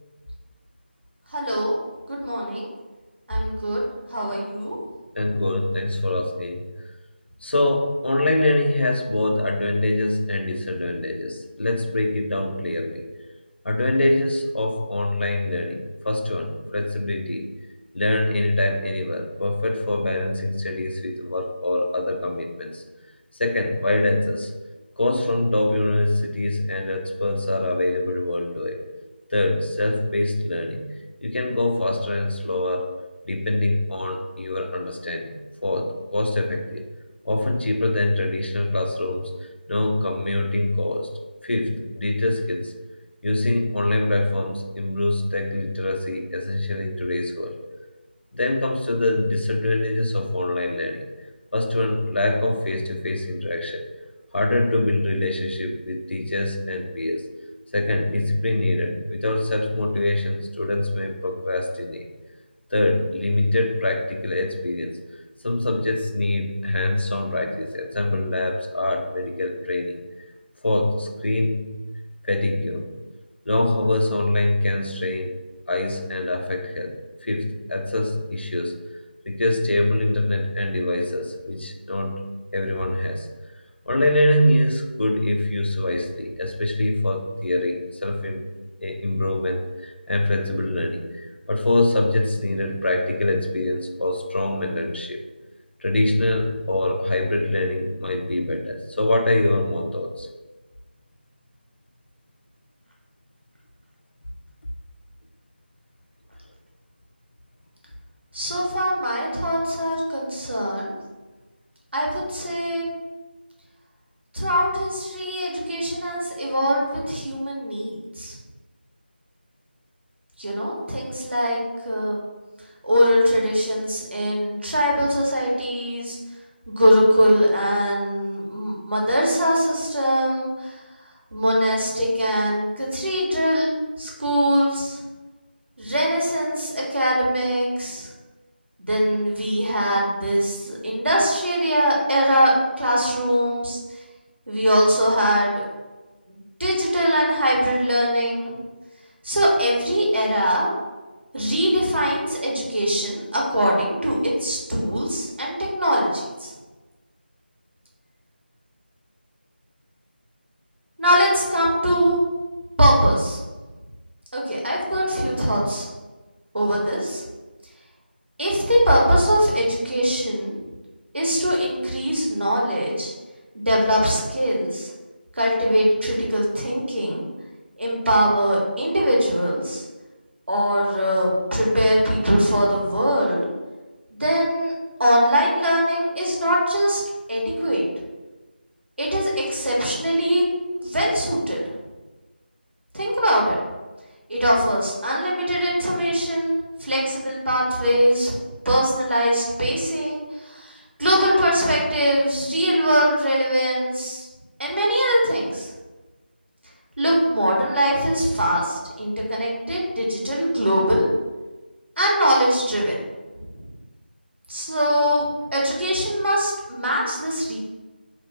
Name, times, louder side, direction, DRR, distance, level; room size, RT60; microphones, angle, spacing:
voice 1, 1.3-1.8 2.1-2.7 3.3-3.8 4.1-4.8 108.3-110.9 111.9-112.9 114.3-118.3 120.4-122.2 122.8-126.2 126.7-130.8 131.3-133.7 134.0-135.0 135.8-138.1 138.8-143.8 144.5-145.6 146.3-148.6 149.2-150.7 151.3-156.5 161.0-162.2 162.8-163.4 164.3-165.9 166.5-167.3 168.4-170.5 171.1-173.1 173.5-174.9 175.4-177.2 177.8-179.8 180.5-183.4 184.1-184.7 185.0-187.0 187.3-187.8 189.0-190.5 190.8-191.6 192.9-193.6 194.3-198.3 198.6-204.3 204.6-205.7 207.0-211.1 212.0-213.0 214.5-217.6, equal, 90° right, -3 dB, 1.2 m, -21 dB
voice 2, 5.2-6.7 7.4-13.1 13.6-17.5 17.9-22.8 23.4-24.5 25.0-28.8 29.3-30.9 31.2-32.9 33.3-36.9 37.2-39.3 39.7-41.1 41.4-42.7 43.2-47.5 48.3-51.0 51.5-53.9 54.3-57.3 57.7-62.1 62.7-65.0 65.4-70.0 70.6-71.8 72.2-72.9 73.5-75.3 75.7-77.0 77.2-78.8 79.3-82.2 82.5-83.3 83.9-88.4 88.8-95.2 95.8-100.3, left 2 dB, 75° left, 4 dB, 0.5 m, -24 dB
2.8 x 2.5 x 3.2 m, 1.2 s
figure-of-eight pair, 170°, 6 cm